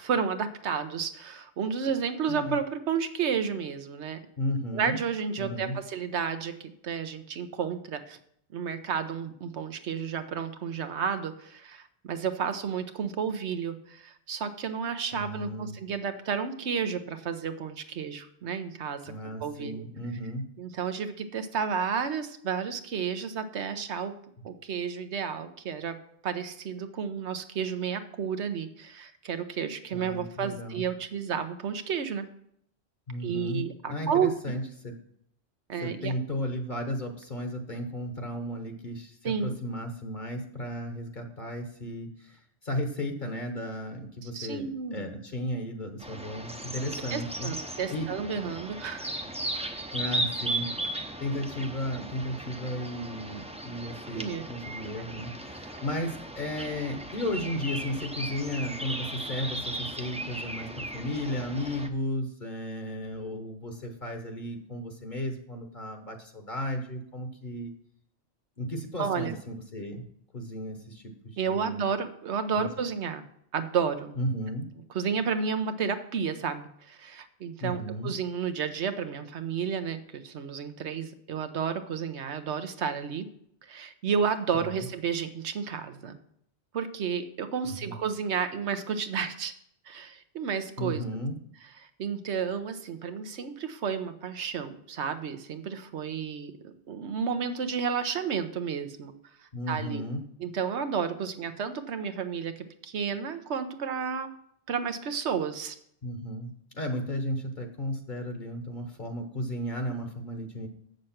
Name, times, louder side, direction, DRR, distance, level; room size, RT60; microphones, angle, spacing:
voice 1, 0.0-4.2 4.7-8.2 8.5-19.1 19.4-19.8 20.6-24.1 24.4-26.0 26.2-32.3 33.2-34.3 35.7-36.1 39.2-39.6 44.3-45.1 47.1-49.2 54.1-54.4 69.0-69.3 71.4-73.2 73.5-74.2 74.9-83.3 83.6-86.2 86.7-89.5 89.9-91.0 91.8-99.1 99.4-100.0 100.4-104.4 104.7-105.7, right 6 dB, 85° right, 9 dB, 1.1 m, -31 dB
voice 2, 4.4-5.0 5.4-5.8 15.1-15.8 19.0-20.5 24.4-24.5 29.9-30.8 33.1-34.9 35.8-48.1 49.9-50.7 51.2-67.7 68.6-70.0 70.3-71.8 72.5-72.7 74.2-74.7 77.6-78.1 84.5-84.9 87.6-88.0 90.8-91.3 99.5-100.2 106.0-110.7, equal, 45° left, 4 dB, 1.1 m, -34 dB
sound 1, 46.0-61.9, right 1 dB, 5° right, 0.6 m, -36 dB
7.7 x 6.6 x 5.8 m, 0.70 s
omnidirectional pair, 1.1 m